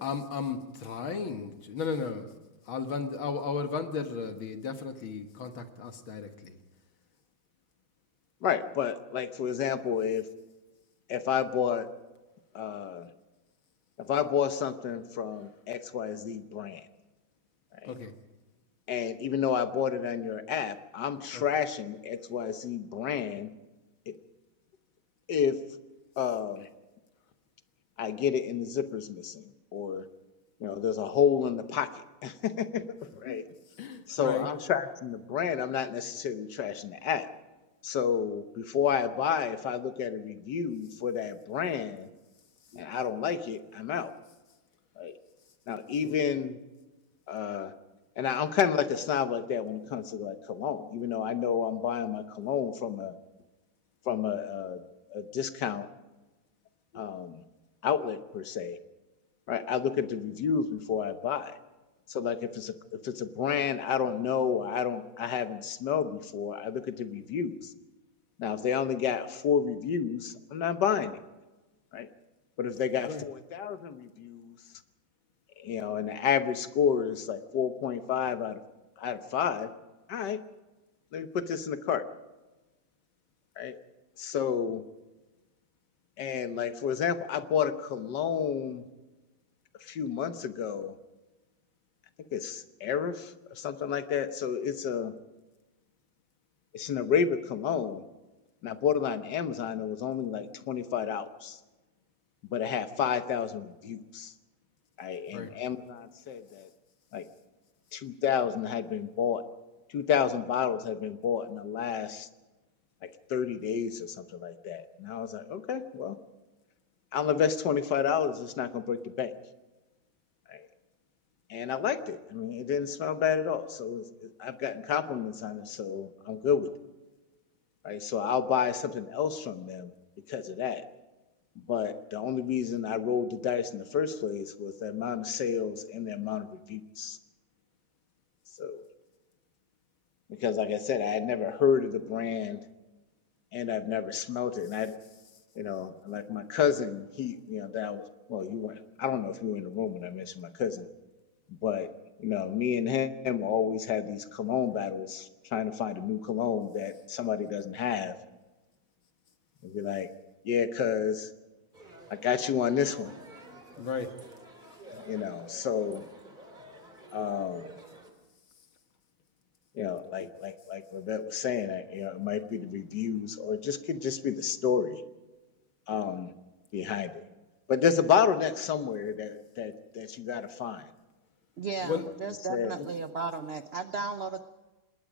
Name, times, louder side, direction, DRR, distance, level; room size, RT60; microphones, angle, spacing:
voice 1, 0.0-2.3 2.7-6.6 17.8-18.1 21.3-21.4 33.3-33.4 33.8-34.5 46.0-46.1 73.1-73.2 105.3-105.5 163.8-164.1 181.8-182.0 182.8-182.9, left 5 dB, 85° left, 7 dB, 2.3 m, -34 dB
voice 2, 8.4-10.3 11.1-11.9 12.5-13.1 14.0-16.8 17.8-17.9 18.9-23.5 24.1-24.2 25.3-25.6 26.2-26.7 28.0-30.1 30.6-31.9 32.2-33.5 34.1-37.3 37.8-42.1 42.7-44.1 45.0-45.2 45.7-46.6 47.3-47.7 48.2-53.1 54.1-54.8 55.1-55.9 56.9-57.4 57.8-58.8 59.5-61.6 62.1-67.7 68.4-71.2 71.9-72.1 72.6-74.6 75.6-78.6 79.0-79.7 80.1-80.4 81.1-82.0 83.6-83.8 84.2-84.8 86.2-88.8 89.8-91.0 92.3-95.1 96.7-98.0 98.6-101.6 102.5-104.3 105.0-106.7 107.1-107.3 107.9-109.4 109.9-112.3 113.0-116.2 117.1-119.3 120.5-120.7 121.5-126.7 127.8-129.9 130.3-130.8 131.6-137.2 138.6-138.8 140.3-142.6 143.5-145.0 145.6-150.9 151.5-151.9 152.2-158.2 159.6-160.1 160.4-161.3 162.1-163.1 164.9-166.0 167.1-167.8 169.7-175.0 175.9-176.3 176.7-177.2 177.7-180.9 181.8-182.1 182.5-182.7, left 8 dB, 65° left, 10 dB, 1.6 m, -30 dB
sound 1, 161.7-168.1, right 1 dB, 25° right, 3.0 m, -50 dB
voice 3, 181.6-184.4, right 4 dB, 70° right, 10 dB, 0.6 m, -35 dB
27.0 x 20.0 x 5.1 m, 1.1 s
omnidirectional pair, 2.2 m